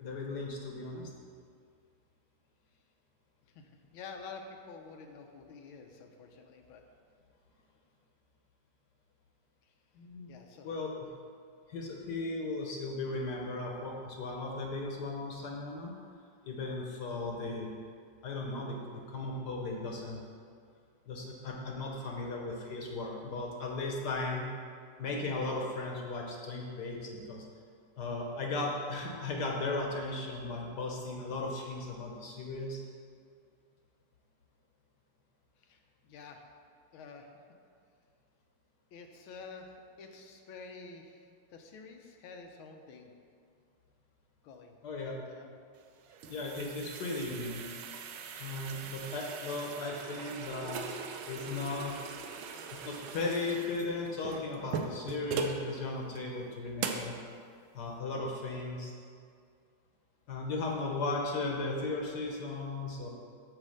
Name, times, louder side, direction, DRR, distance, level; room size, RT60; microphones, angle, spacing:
voice 1, 0.0-1.1 9.9-10.3 10.6-11.1 11.7-15.9 16.4-17.7 18.2-20.2 21.1-24.5 25.0-27.4 28.0-32.8 44.8-45.2 46.3-47.6 48.4-50.9 51.3-52.0 52.7-57.1 57.7-58.9 60.3-63.1, left 3 dB, 60° left, -1 dB, 1.3 m, -36 dB
voice 2, 3.5-6.8 10.3-10.7 35.6-36.4 36.9-37.3 38.9-43.1 44.4-44.7 45.0-45.5, left 4 dB, 85° left, 4 dB, 1.6 m, -49 dB
sound 1, 45.8-55.6 56.1-56.2 56.8-57.2, right 6 dB, 85° right, 1.4 m, -40 dB
6.4 x 4.6 x 6.4 m, 2.2 s
omnidirectional pair, 2.2 m